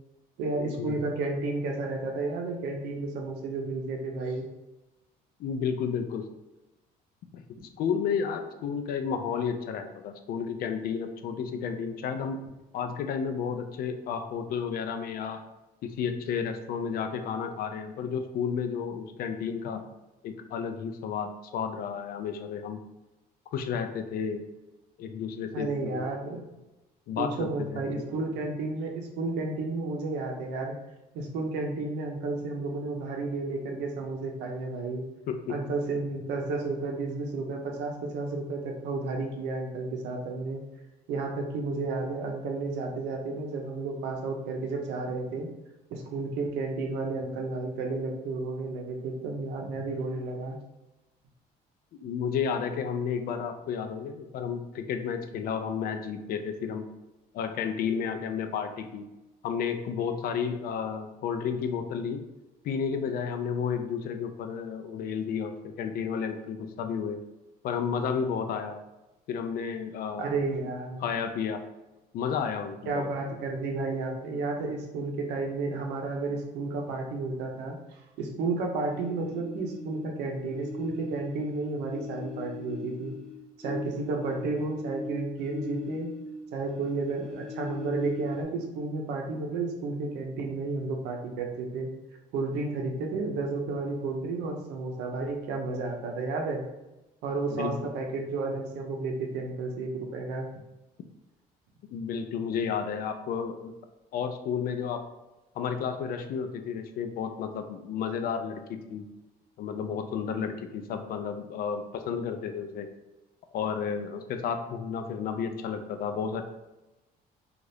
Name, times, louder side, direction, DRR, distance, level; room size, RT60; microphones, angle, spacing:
voice 1, 0.4-4.5 25.5-26.4 27.2-30.7 31.1-35.0 35.5-40.6 41.1-45.5 45.9-50.6 70.2-71.1 72.9-83.1 83.6-86.1 86.5-91.9 92.3-96.6 97.2-100.5, right 3 dB, 85° right, 1 dB, 0.6 m, -32 dB
voice 2, 5.4-6.3 7.3-7.4 7.8-12.4 12.7-15.4 15.8-19.8 20.2-22.8 23.5-24.4 25.0-26.1 27.1-27.8 35.3-35.4 51.9-56.9 57.3-59.1 59.4-62.2 62.6-67.2 67.6-68.8 69.3-70.3 71.0-71.6 72.1-73.1 97.5-97.7 101.9-103.7 104.1-105.0 105.6-109.1 109.6-112.9 113.5-116.4, left 6 dB, 60° left, 7 dB, 0.4 m, -32 dB
sound 1, 78.8-80.1 80.5-86.6 86.8-88.4, left 2 dB, 5° left, 0.7 m, -39 dB
2.7 x 2.4 x 3.3 m, 1.0 s
cardioid pair, 110°, 17 cm